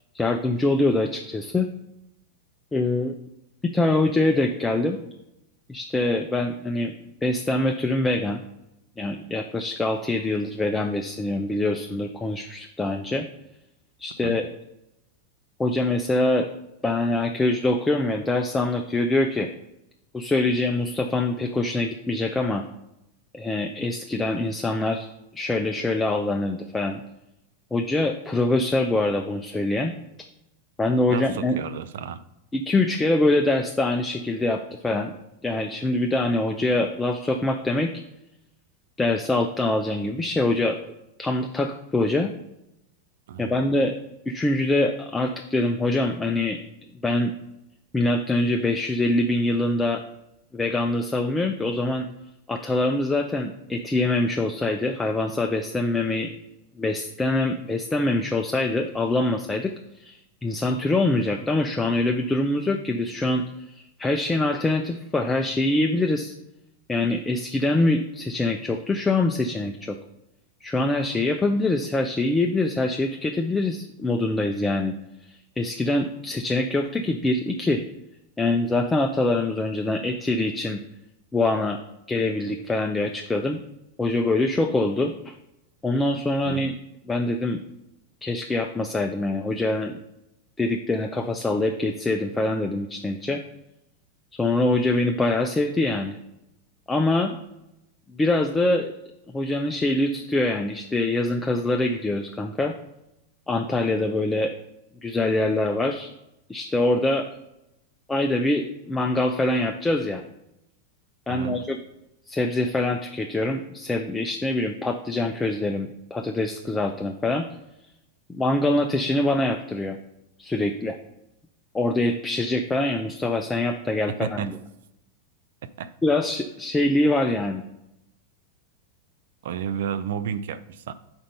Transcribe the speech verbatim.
yardımcı oluyordu açıkçası. Ee, Bir tane hocaya denk geldim. İşte ben hani beslenme türüm vegan. Yani yaklaşık altı yedi yıldır vegan besleniyorum, biliyorsundur, konuşmuştuk daha önce. İşte hoca mesela, ben hani arkeolojide okuyorum ya, ders anlatıyor, diyor ki bu söyleyeceğim Mustafa'nın pek hoşuna gitmeyecek ama e, eskiden insanlar şöyle şöyle avlanırdı falan. Hoca profesör bu arada bunu söyleyen. Ben de Nasıl hocam sokuyordu sana? iki üç kere böyle derste aynı şekilde yaptı falan. Yani şimdi bir de hani hocaya laf sokmak demek, dersi alttan alacaksın gibi bir şey. Hoca tam da takık bir hoca. Ya ben de üçüncüde artık dedim hocam, hani ben milattan önce beş yüz elli bin yılında veganlığı savunmuyorum ki, o zaman atalarımız zaten eti yememiş olsaydı, hayvansal beslenmemeyi beslenem, beslenmemiş olsaydı, avlanmasaydık insan türü olmayacaktı, ama şu an öyle bir durumumuz yok ki. Biz şu an her şeyin alternatifi var. Her şeyi yiyebiliriz. Yani eskiden mi seçenek çoktu, şu an mı seçenek çok? Şu an her şeyi yapabiliriz, her şeyi yiyebiliriz, her şeyi tüketebiliriz modundayız yani. Eskiden seçenek yoktu ki, bir, iki. Yani zaten atalarımız önceden et yediği için bu ana gelebildik falan diye açıkladım. Hoca böyle şok oldu. Ondan sonra hani ben dedim keşke yapmasaydım, yani hocanın dediklerine kafa sallayıp geçseydim falan dedim içten içe. Sonra hoca beni bayağı sevdi yani. Ama biraz da hocanın şeyliği tutuyor yani. İşte yazın kazılara gidiyoruz kanka. Antalya'da böyle güzel yerler var. İşte orada ayda bir mangal falan yapacağız ya. Ben daha çok sebze falan tüketiyorum. Sebze işte, ne bileyim, patlıcan közlerim, patates kızartırım falan. Mangalın ateşini bana yaktırıyor sürekli. Orada et pişirecek falan ya, Mustafa sen yap da gel falan diyor. Biraz ş- şeyliği var yani. Öyle biraz mobbing yapmışsan.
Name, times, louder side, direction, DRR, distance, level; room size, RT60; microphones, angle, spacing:
voice 1, 0.1-1.7 2.7-3.1 3.6-5.0 5.7-7.0 7.2-8.4 9.0-13.3 14.0-14.5 15.6-16.5 16.8-19.5 20.1-22.6 23.3-25.1 25.3-27.0 27.7-29.9 30.8-31.6 32.5-35.1 35.4-37.9 39.0-40.9 41.2-42.3 43.4-44.0 44.3-46.6 47.0-47.3 47.9-50.0 50.5-52.1 52.5-56.3 56.8-59.7 60.0-63.4 63.7-66.3 66.9-70.0 70.6-74.9 75.3-77.8 78.4-80.8 81.3-81.8 82.1-83.6 84.0-85.4 85.8-86.7 87.1-87.6 88.2-90.0 90.6-93.4 94.3-96.2 96.9-97.4 98.1-98.9 99.3-102.7 103.5-104.5 105.0-106.1 106.5-107.3 108.1-110.2 111.3-111.8 112.3-117.5 118.3-120.0 120.4-121.0 121.7-124.6 126.0-127.6, left 2 dB, 10° left, 3 dB, 0.5 m, -24 dB
voice 2, 31.1-32.2 43.3-43.5 86.5-86.6 111.3-111.6 124.2-124.5 125.8-125.9 129.4-130.9, right 8 dB, 55° right, 13 dB, 0.4 m, -31 dB
5.0 x 4.5 x 5.4 m, 0.88 s
figure-of-eight pair, 90°, 0 cm